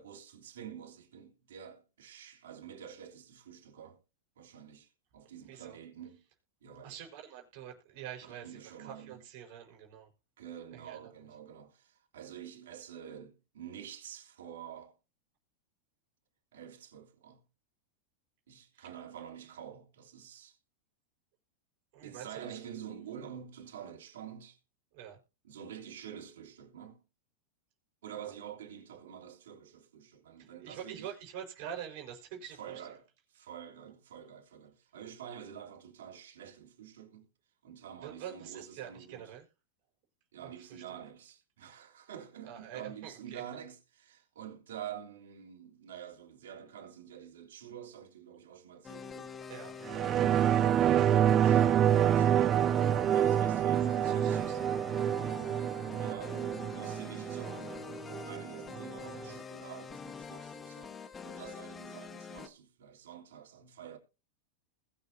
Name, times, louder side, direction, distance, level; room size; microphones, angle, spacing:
voice 1, 0.0-4.0 4.4-6.2 6.6-7.0 8.2-9.2 10.4-14.9 16.5-17.4 18.5-20.6 22.0-24.6 25.4-27.0 28.0-31.1 32.6-33.0 33.3-37.3 37.6-39.3 40.3-49.4 50.3-54.6 55.9-57.9 58.2-64.0, right 9 dB, 80° right, 3.4 m, -48 dB
voice 2, 5.5-5.8 6.8-10.1 10.7-11.2 18.7-18.9 21.9-22.6 24.9-25.2 28.2-28.3 30.4-32.9 38.0-39.4 40.4-40.8 42.4-43.4 49.5-49.8 53.8-54.8, right 9 dB, 60° right, 5.0 m, -46 dB
sound 1, 48.8-62.5, left 6 dB, 20° left, 1.4 m, -45 dB
sound 2, 49.9-58.9 59.2-59.3, right 10 dB, 35° right, 0.5 m, -27 dB
20.5 x 7.0 x 2.8 m
hypercardioid pair, 120°, 0 cm